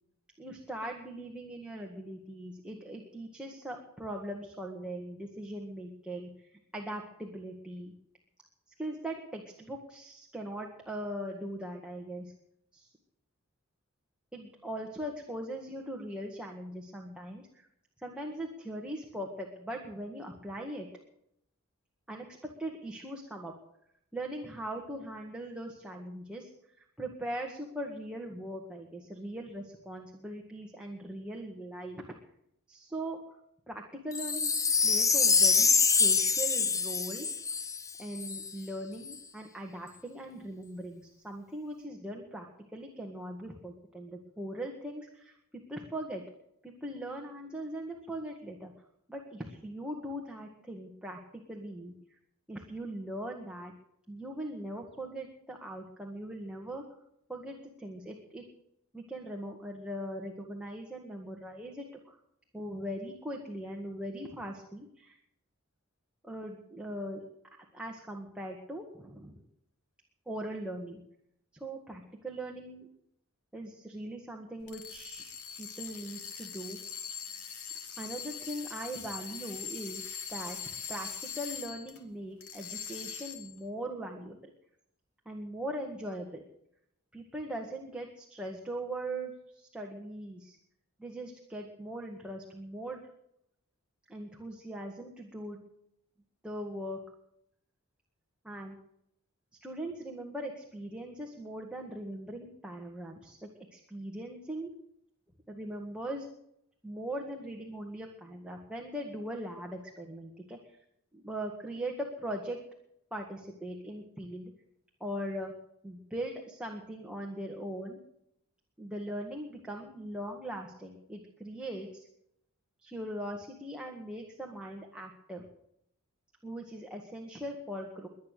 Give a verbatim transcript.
You start believing in your abilities. It it teaches uh, problem solving, decision making, adaptability, skills that textbooks cannot uh, do that, I guess. S- it also exposes you to real challenges. Sometimes sometimes the theory is perfect, but when you apply it, unexpected issues come up. Learning how to handle those challenges prepares you for real work, I guess, real responsibilities and real life. So practical learning plays a very crucial role in learning and adapting and remembering. Something which is done practically cannot be forgotten. The oral things people forget. People learn answers and they forget later. But if you do that thing practically, if you learn that, you will never forget the outcome. You will never forget the things. It it we can remo- uh, re- recognize and memorize it very quickly and very fastly, uh, uh, as compared to oral learning. So practical learning is really something which people need to do. Another thing I value is that practical learning makes education more valuable and more enjoyable. People doesn't get stressed over studies. They just get more interest, more enthusiasm to do the work, and students remember experiences more than remembering paragraphs. Like experiencing remembers more than reading only a paragraph. When they do a lab experiment, okay, uh, create a project, participate in field, or uh, build something on their own, the learning become long lasting. It creates curiosity and makes the mind active, which is essential for growth.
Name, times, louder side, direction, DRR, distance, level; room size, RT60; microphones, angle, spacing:
voice 1, 0.4-7.9 8.8-12.3 12.7-12.9 14.3-17.7 18.0-20.9 22.1-22.3 22.6-23.5 24.1-26.5 26.8-32.0 32.7-33.2 33.7-34.5 34.8-37.3 38.0-42.5 42.7-45.3 45.7-46.2 46.6-48.7 49.1-51.2 51.5-51.9 52.5-53.7 54.1-56.8 57.3-58.4 58.9-62.2 62.5-65.2 66.2-67.2 67.7-69.4 70.3-71.0 71.6-72.9 73.5-76.8 78.0-80.6 80.9-81.1 81.3-84.4 85.3-86.4 87.1-90.6 91.0-93.1 94.1-95.6 96.4-97.0 98.4-98.8 99.6-104.7 105.5-106.3 106.8-110.8 111.1-112.6 113.1-114.5 115.0-115.5 115.8-118.0 118.8-122.1 122.8-125.4 126.4-128.1, right 1 dB, 5° right, 0 dB, 1.8 m, -40 dB
Wind chime, 34.1-38.5 39.0-39.1, left 5 dB, 15° left, 0.6 m, -26 dB
sound 1, 74.6-82.0 82.4-83.6, left 7 dB, 85° left, 2.4 m, -42 dB
22.5 x 9.4 x 6.7 m, 0.76 s
head